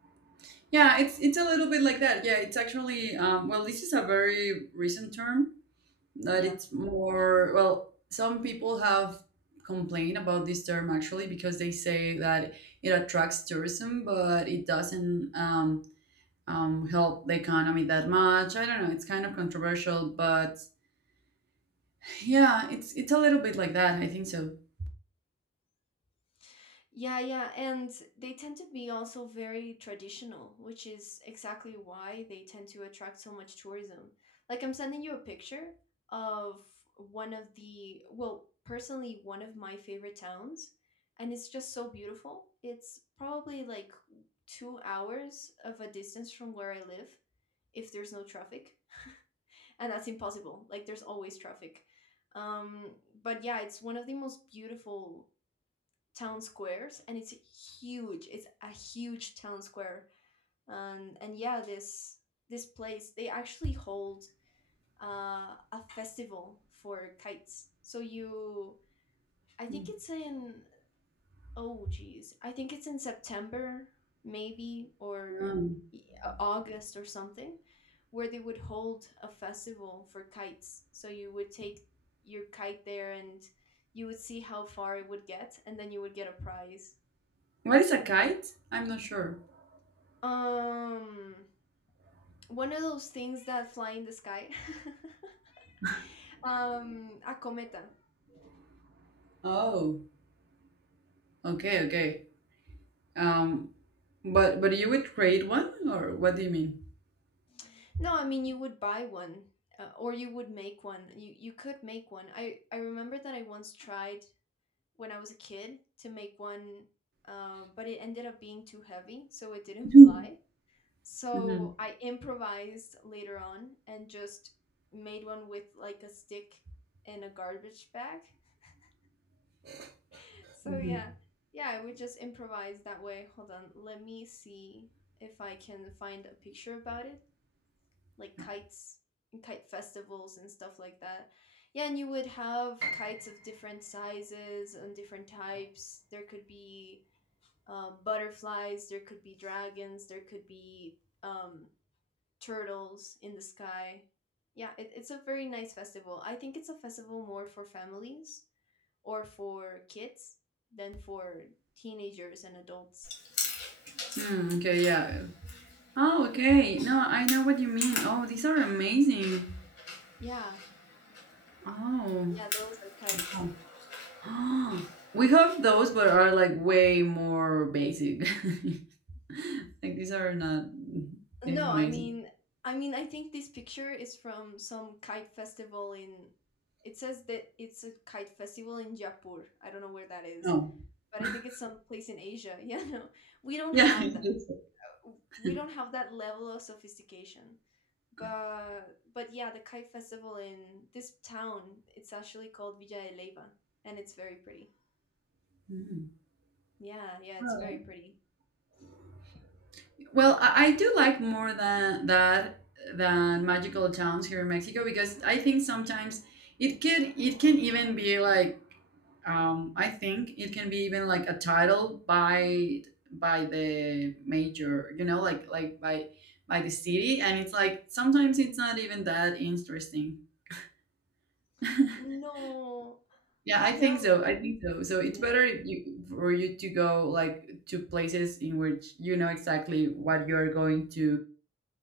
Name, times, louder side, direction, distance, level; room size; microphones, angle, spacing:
voice 1, 0.4-5.5 6.2-7.8 8.1-9.2 9.6-15.8 16.5-20.6 22.0-24.5 69.7-69.9 75.3-75.8 87.6-88.4 88.7-89.4 95.8-96.0 99.4-100.0 101.4-102.2 103.2-103.6 104.2-106.8 119.9-120.2 121.3-121.7 129.7-129.9 130.7-131.0 164.2-165.3 166.0-169.5 171.6-172.4 173.3-173.5 174.2-174.9 175.1-178.8 179.3-181.2 181.5-182.0 190.4-190.7 191.2-191.4 193.7-194.4 195.4-195.5 198.2-198.3 205.7-206.1 207.4-207.8 208.9-209.0 210.1-212.5 212.8-218.5 219.2-222.8 223.1-226.0 226.5-230.1 230.5-230.7 231.6-232.0 233.5-241.2, right 4 dB, 60° right, 0.5 m, -27 dB
voice 2, 26.4-35.7 36.1-36.7 37.0-40.7 41.2-47.1 47.7-49.2 49.5-55.2 56.1-60.0 60.7-62.1 62.5-64.2 65.0-68.8 69.6-70.7 71.6-73.9 74.2-75.5 75.9-80.6 80.9-81.8 82.2-83.4 83.9-86.8 90.2-91.5 92.5-98.0 98.3-98.4 107.5-109.5 109.8-114.3 115.0-116.8 117.3-120.3 121.1-124.4 124.9-126.6 127.0-128.2 128.6-128.7 130.1-131.1 131.5-134.9 135.2-137.2 138.2-138.6 139.3-147.0 147.7-150.9 151.2-151.7 152.4-154.0 154.6-158.4 159.0-160.1 160.7-163.1 170.2-170.6 172.3-173.4 180.1-180.3 181.4-182.3 182.6-186.3 186.8-190.5 191.1-194.2 194.8-197.5 198.2-201.8 202.1-203.5 203.8-204.7 206.8-208.1 232.0-233.2 233.7-234.1 235.1-235.4, left 3 dB, 30° left, 0.3 m, -41 dB
Piano, 142.8-148.7 149.1-150.2 150.6-150.7 151.4-151.8, right 1 dB, 90° right, 1.4 m, -45 dB
Chewing mastication, 163.0-176.1, left 4 dB, 65° left, 0.9 m, -41 dB
3.5 x 2.3 x 2.7 m
head